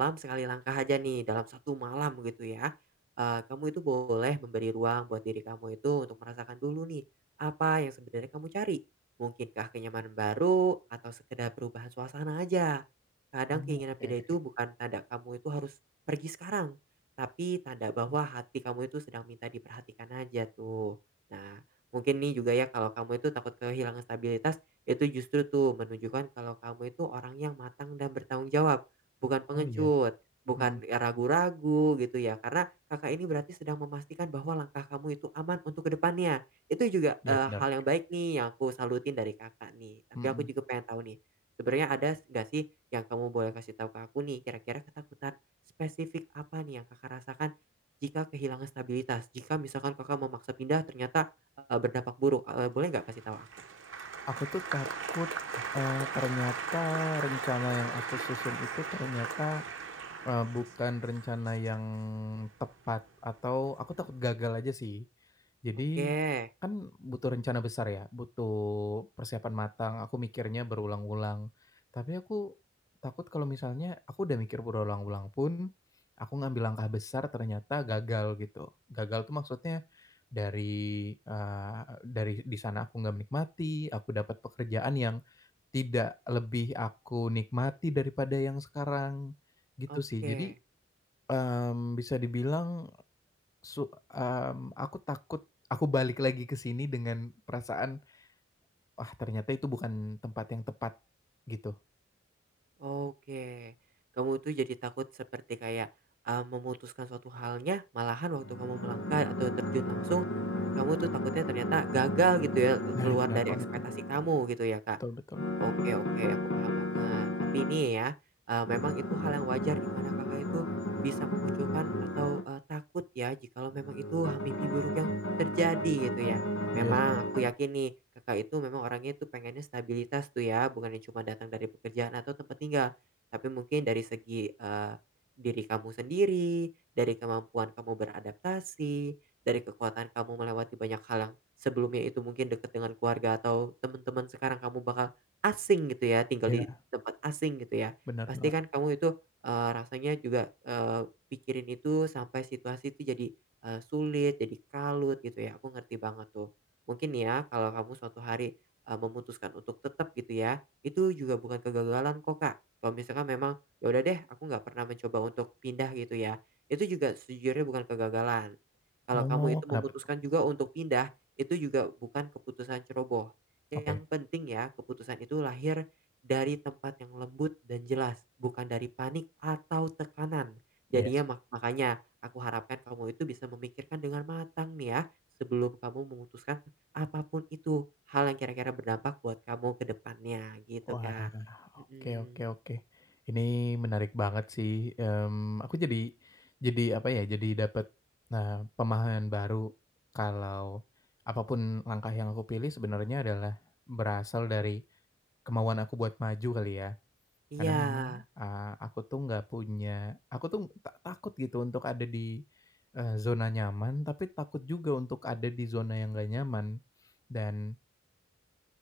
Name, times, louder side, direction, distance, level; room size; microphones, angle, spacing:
voice 1, 0.0-2.7 3.2-7.0 7.4-8.8 9.2-10.8 11.0-12.8 13.3-15.7 16.1-16.8 17.2-21.0 21.3-21.6 21.9-23.3 23.6-24.6 24.9-28.8 29.2-30.1 30.5-32.7 33.0-36.4 36.7-41.2 41.6-42.6 42.9-44.8 45.2-45.3 45.8-46.1 46.3-46.8 47.1-47.5 48.1-51.3 51.7-53.5 66.0-66.5 89.9-90.5 102.8-103.7 104.2-104.9 105.5-105.9 106.3-110.3 110.8-113.6 113.8-115.0 115.6-118.1 118.5-120.6 121.0-122.8 123.2-125.1 125.4-126.4 126.7-127.9 128.3-131.7 131.9-132.9 133.4-135.0 135.4-136.7 137.0-139.1 139.5-141.3 141.6-145.1 145.4-146.7 147.2-147.9 148.3-149.1 149.4-151.1 151.5-153.3 153.6-156.5 156.9-158.5 158.9-159.6 160.3-160.6 161.0-162.5 162.8-163.6 163.8-166.4 166.7-168.6 169.1-171.1 171.5-172.3 172.6-173.3 173.7-174.7 175.1-175.8 176.2-178.1 178.4-179.9 180.2-180.6 180.9-182.0 182.3-185.0 185.4-186.6 186.9-187.8 188.1-191.3 191.9-192.4 207.5-208.2, right 4 dB, 50° right, 0.5 m, -32 dB
voice 2, 13.5-14.1 29.5-29.9 30.6-30.8 37.2-37.6 40.1-40.5 54.3-55.4 55.7-59.6 60.3-62.5 62.9-65.1 65.6-66.1 66.6-71.5 71.9-72.5 73.0-75.7 76.2-84.3 84.6-85.5 85.7-89.3 89.8-90.5 91.3-92.9 93.6-95.4 95.7-98.3 99.0-100.9 101.5-101.8 112.9-113.7 115.0-115.4 126.7-127.0 146.5-146.6 148.1-148.5 169.1-169.8 173.9-174.0 180.9-181.1 190.9-192.8 193.3-197.8 198.3-199.7 200.1-200.8 201.3-203.6 203.9-204.8 205.5-206.9 207.6-210.7 211.0-212.4 212.9-216.8 217.3-217.9, left 2 dB, 20° left, 0.4 m, -34 dB
Applause, 52.9-63.3 63.6-64.2, right 5 dB, 75° right, 0.8 m, -38 dB
sound 1, 108.4-114.5 115.3-117.9 118.6-122.4 123.8-127.5, left 1 dB, 90° left, 1.5 m, -34 dB
6.6 x 5.3 x 4.8 m
head